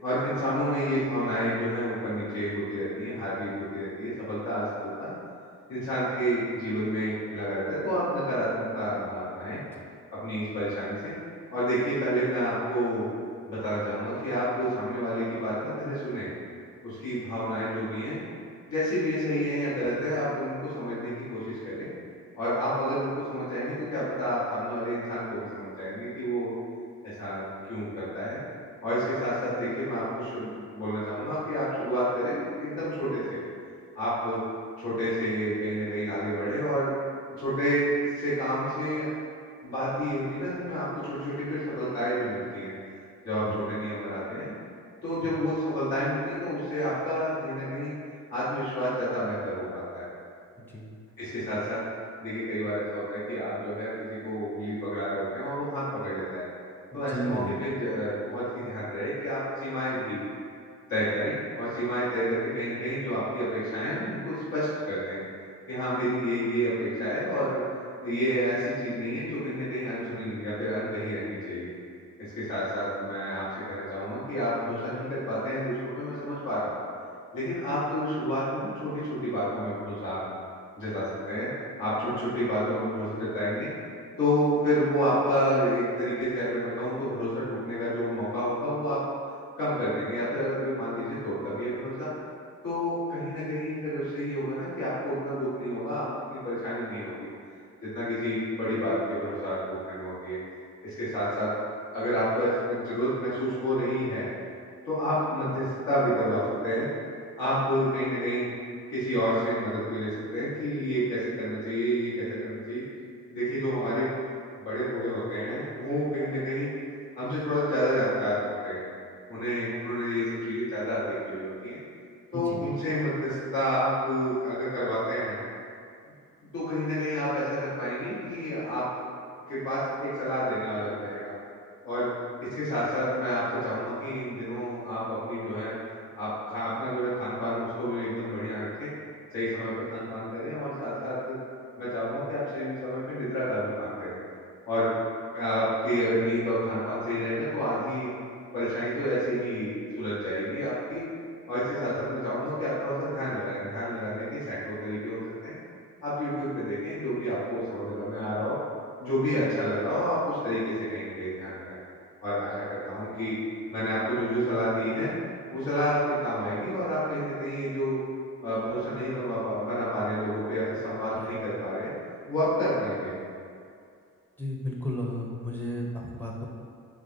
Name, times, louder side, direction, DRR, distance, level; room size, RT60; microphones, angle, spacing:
voice 1, 0.0-5.1 5.7-9.6 10.1-11.1 11.5-13.1 13.5-16.3 16.8-18.2 18.7-21.9 22.3-26.5 27.0-28.4 28.8-33.4 33.9-34.4 34.8-36.9 37.4-39.1 39.6-42.7 43.2-44.5 45.0-47.9 48.3-50.0 51.2-51.8 52.2-56.4 56.9-60.2 60.9-65.2 65.7-67.6 68.0-71.7 72.3-76.7 77.3-80.2 80.8-81.5 81.8-83.7 84.2-89.0 89.6-92.1 92.6-96.0 96.3-97.3 97.8-100.4 100.8-101.5 101.9-104.3 104.9-106.9 107.4-108.5 108.9-112.8 113.3-114.1 114.6-116.7 117.1-118.8 119.3-121.8 122.3-125.4 126.5-129.0 129.5-131.3 131.8-132.1 132.5-135.7 136.1-138.9 139.3-141.3 141.8-144.2 144.6-144.9 145.3-148.1 148.5-151.0 151.5-155.5 156.0-158.5 159.0-161.8 162.2-163.3 163.7-165.1 165.5-168.0 168.4-171.9 172.3-173.2, equal, 90° left, -12 dB, 1.1 m, -29 dB
voice 2, 56.9-57.6 122.3-122.6 152.0-152.1 171.1-171.3 174.4-176.5, equal, 5° left, -2 dB, 0.5 m, -34 dB
3.3 x 2.6 x 2.4 m, 2.3 s
supercardioid pair, 40°, 34 cm